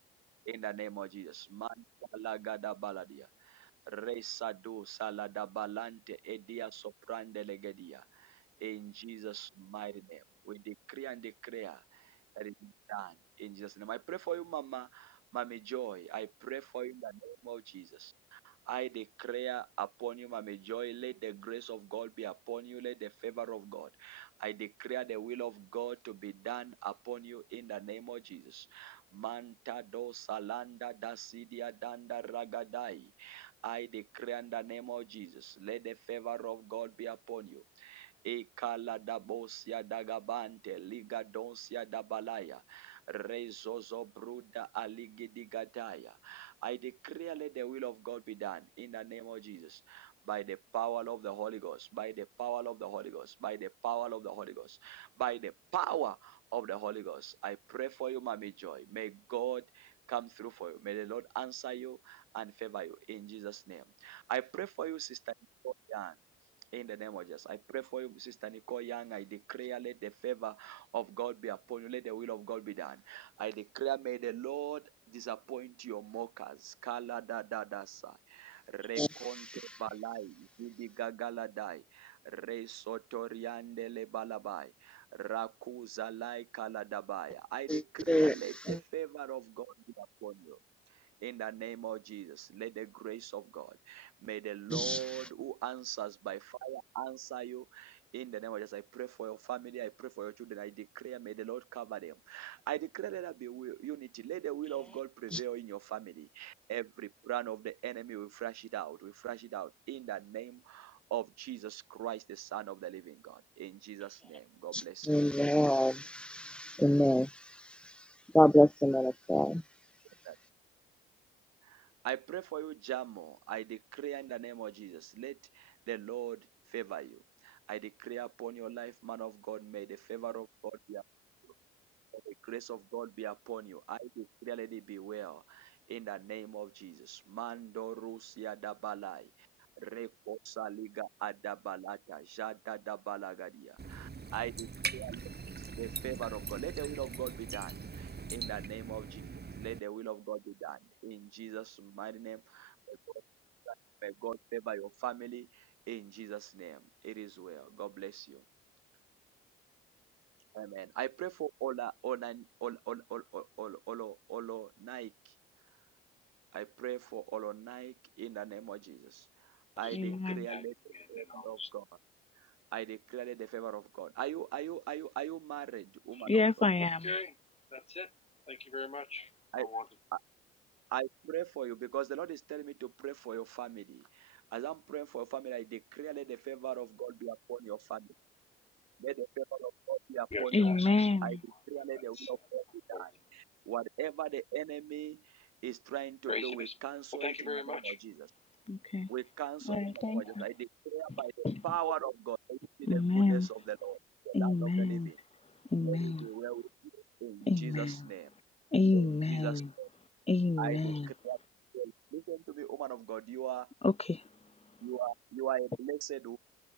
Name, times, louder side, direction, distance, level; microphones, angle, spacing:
voice 1, 0.5-1.8 2.1-11.8 12.4-65.2 65.6-66.2 66.7-90.6 90.9-115.2 120.3-120.4 121.6-130.5 130.9-131.0 132.3-139.3 139.8-143.5 143.9-145.2 145.6-153.0 153.7-153.8 154.0-158.4 160.6-165.3 166.5-169.5 169.8-170.7 171.1-171.9 172.7-176.4 179.5-179.7 180.1-180.2 180.9-188.1 189.0-190.8 191.2-191.4 191.7-198.3 199.1-201.3 201.6-204.0 204.3-205.2 205.8-206.7 207.2-208.3 208.9-209.9 210.6-211.4 211.7-213.7 214.8-216.4, right 13 dB, 65° right, 5.1 m, -40 dB
voice 2, 114.7-117.3 118.3-119.6, equal, 5° left, 1.0 m, -26 dB
sound 1, 143.8-149.8, right 5 dB, 35° right, 4.2 m, -42 dB
voice 3, 169.9-170.6 171.3-171.7 176.3-177.3 177.7-178.1 178.5-179.3 179.6-179.8 190.3-191.4 196.3-196.7 197.2-198.0 198.7-199.1 199.7-200.5 201.4-201.6 202.9-203.5 204.3-205.1 205.7-206.2 207.5-208.1 208.7-209.7 210.3-211.1 213.8-214.2, left 3 dB, 20° left, 5.3 m, -31 dB
hypercardioid pair, 50°, 29 cm